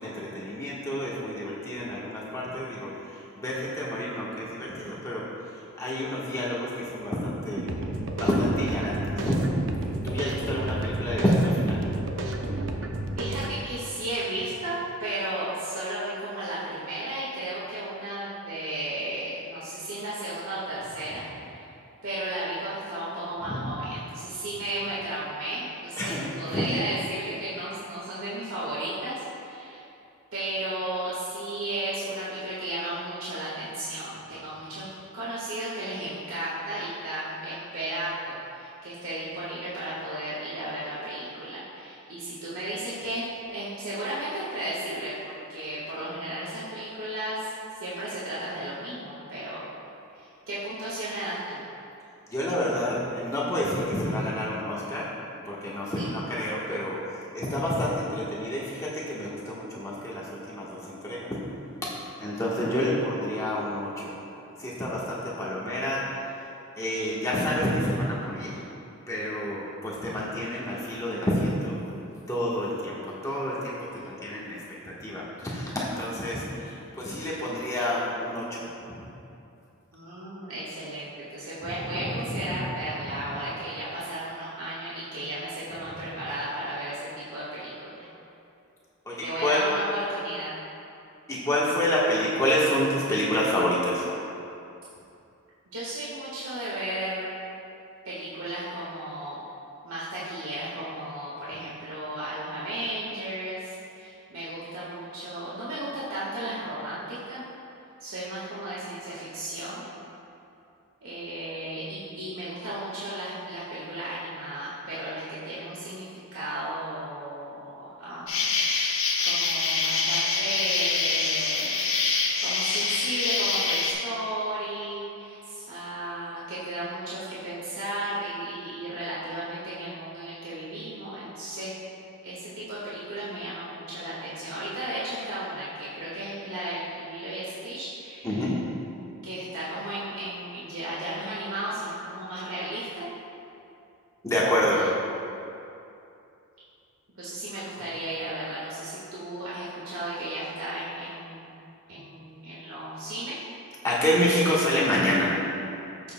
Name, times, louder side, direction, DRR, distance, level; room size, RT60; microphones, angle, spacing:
voice 1, 0.0-2.9 3.4-5.2 5.8-7.6 8.2-9.5 10.0-11.8 23.4-23.8 26.0-26.8 52.3-55.1 55.5-57.0 57.3-60.2 60.5-61.3 62.2-64.1 64.6-66.0 66.8-68.5 69.1-71.8 72.3-74.6 75.0-79.1 81.6-82.5 83.0-83.2 89.1-89.2 89.4-89.6 91.3-94.0 138.2-138.5 144.2-144.8 153.8-155.4, left 1 dB, 15° left, -6 dB, 1.2 m, -28 dB
sound 1, 7.6-13.6, right 1 dB, 60° right, 0.6 m, -31 dB
voice 2, 13.2-21.7 22.0-29.8 30.3-43.2 43.5-49.6 50.1-51.6 55.8-56.1 79.9-88.1 89.2-90.5 95.7-97.3 98.0-99.4 99.8-107.4 108.0-109.8 111.0-118.5 119.2-121.8 122.4-131.7 132.2-138.5 139.2-143.0 144.6-144.9 147.2-151.5 151.9-153.4, right 1 dB, 85° right, -9 dB, 1.4 m, -34 dB
Insect, 118.3-123.9, left 4 dB, 80° left, 0.9 m, -25 dB
13.0 x 7.0 x 2.2 m, 2.7 s
head